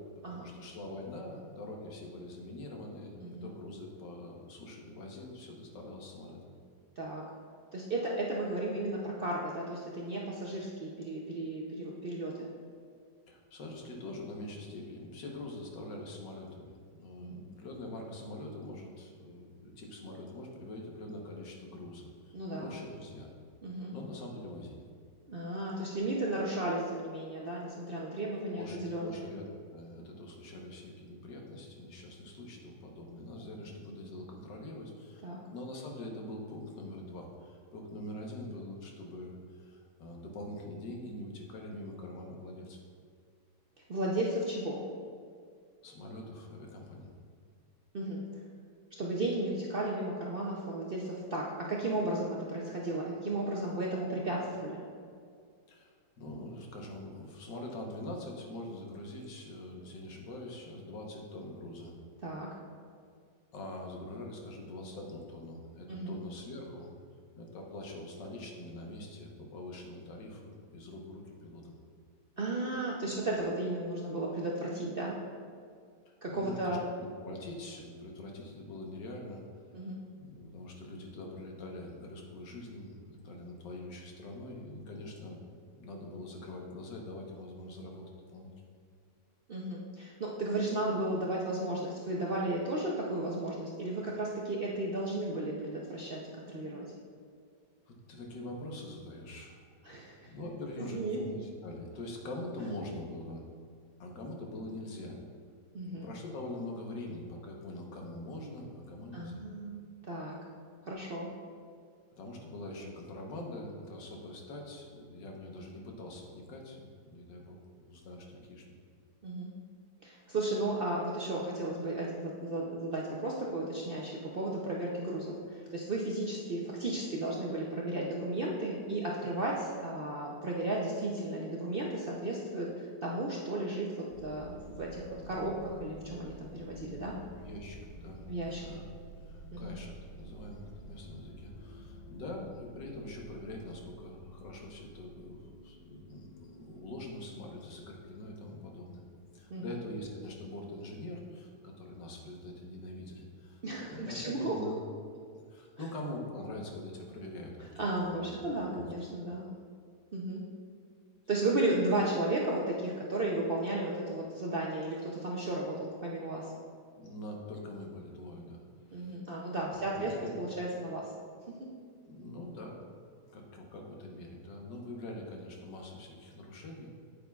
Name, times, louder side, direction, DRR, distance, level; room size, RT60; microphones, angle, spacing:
voice 1, 0.2-6.4 13.3-23.3 23.9-24.8 28.5-29.4 29.7-42.8 45.8-47.1 55.7-61.9 63.5-66.9 67.4-71.7 76.1-76.8 77.2-79.4 79.8-88.0 88.3-88.5 97.9-99.7 100.2-103.4 104.0-105.2 105.8-109.4 112.2-117.6 117.9-118.7 137.4-138.2 138.5-138.8 139.2-149.0 149.3-154.7 155.5-159.1 167.0-168.6 168.9-169.2 169.7-170.3 172.0-172.8 173.3-177.0, left 1 dB, 90° left, 0 dB, 1.7 m, -44 dB
voice 2, 7.7-12.5 17.2-17.4 22.3-22.7 23.6-23.9 25.3-29.2 35.2-35.4 43.9-44.8 47.9-48.2 49.0-54.8 62.2-62.5 65.9-66.2 72.4-75.2 76.2-76.9 79.7-80.0 89.5-96.9 99.8-100.3 100.9-101.2 105.7-106.1 109.1-110.4 110.8-111.3 119.2-119.5 120.0-137.1 138.3-138.6 139.5-139.7 149.5-149.6 153.6-154.7 157.8-159.5 160.1-160.4 161.3-166.5 168.9-170.1 170.4-171.1, right 2 dB, 55° right, -3 dB, 0.6 m, -34 dB
sound 1, 134.1-150.9, equal, 65° left, 1.4 m, -51 dB
8.6 x 8.6 x 2.3 m, 2.1 s
omnidirectional pair, 1.8 m